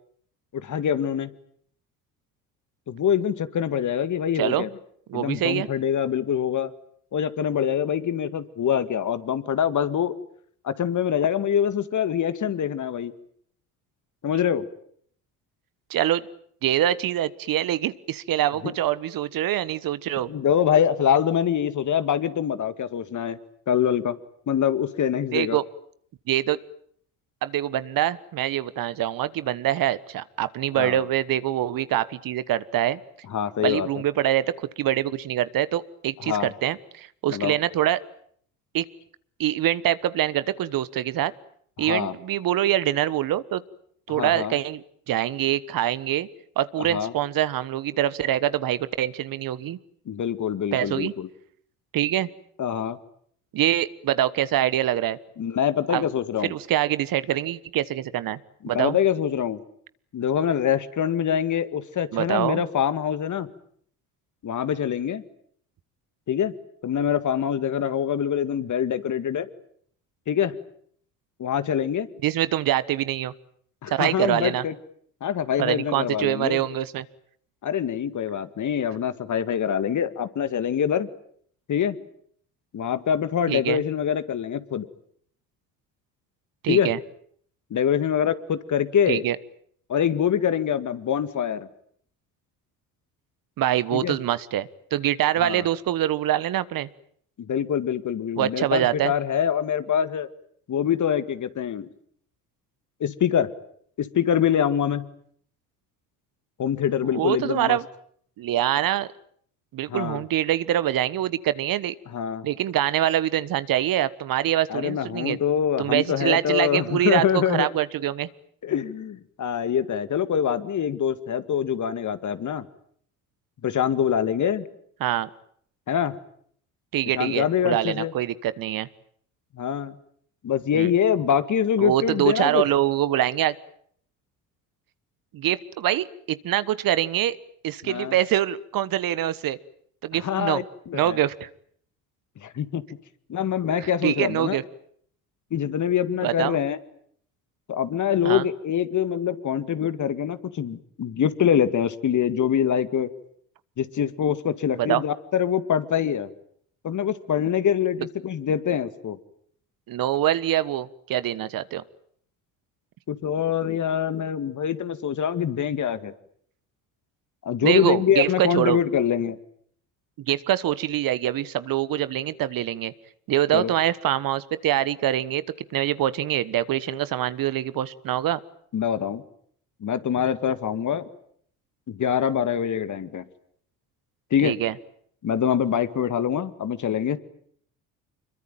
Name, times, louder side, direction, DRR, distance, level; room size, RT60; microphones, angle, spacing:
voice 1, 0.5-1.3 2.9-4.7 5.1-6.7 7.1-10.1 10.6-13.1 14.2-14.6 18.6-18.7 20.3-23.4 23.7-24.2 24.5-25.6 30.8-31.0 33.3-33.9 36.2-36.5 37.3-37.6 41.8-42.1 44.1-44.5 46.8-47.1 50.1-51.3 52.6-53.0 55.4-56.5 58.7-59.6 60.1-63.5 64.4-65.2 66.3-66.5 66.8-69.5 70.3-70.6 71.4-72.1 73.8-74.7 75.2-76.6 77.6-81.1 81.7-82.0 82.7-84.9 86.7-86.9 87.7-89.2 89.9-91.7 93.9-94.2 95.4-95.6 97.4-100.3 100.7-101.9 103.0-103.5 104.0-105.1 106.6-107.8 109.9-110.2 112.1-112.5 114.7-117.7 118.6-122.7 123.6-124.6 125.9-126.2 127.1-128.1 129.5-130.0 130.4-132.7 137.8-138.1 140.2-141.2 142.4-142.8 143.3-144.6 145.5-146.8 147.7-153.1 153.8-156.3 156.8-159.2 163.1-166.1 167.4-169.4 173.5-173.7 178.7-179.2 179.8-181.1 181.9-183.3 184.3-184.6 185.2-187.2, left 9 dB, 45° left, 13 dB, 2.1 m, -24 dB
voice 2, 5.1-5.7 15.9-16.2 16.6-20.3 25.3-25.6 26.3-26.6 27.4-33.0 33.6-38.0 38.7-38.8 39.4-41.3 41.8-43.6 44.1-46.3 46.6-49.8 50.7-51.1 51.9-52.3 53.5-55.2 55.9-56.0 56.4-58.4 58.7-59.0 62.1-62.6 72.2-73.3 73.9-74.6 75.6-77.1 83.5-83.8 86.6-87.0 89.1-89.4 93.6-96.9 98.4-99.1 107.1-107.9 108.4-109.1 109.7-111.9 112.4-115.4 115.8-118.3 125.0-125.3 126.9-128.9 130.7-130.9 131.8-133.6 135.3-137.4 137.6-139.6 140.0-140.6 140.9-141.5 144.0-144.6 146.2-146.6 148.2-148.4 154.7-155.0 159.9-161.8 167.6-168.8 170.3-172.9 173.3-175.4 175.7-178.4 184.4-184.7, right 12 dB, 55° right, 17 dB, 1.3 m, -24 dB
26.0 x 23.0 x 9.1 m, 0.64 s
hypercardioid pair, 60°, 42 cm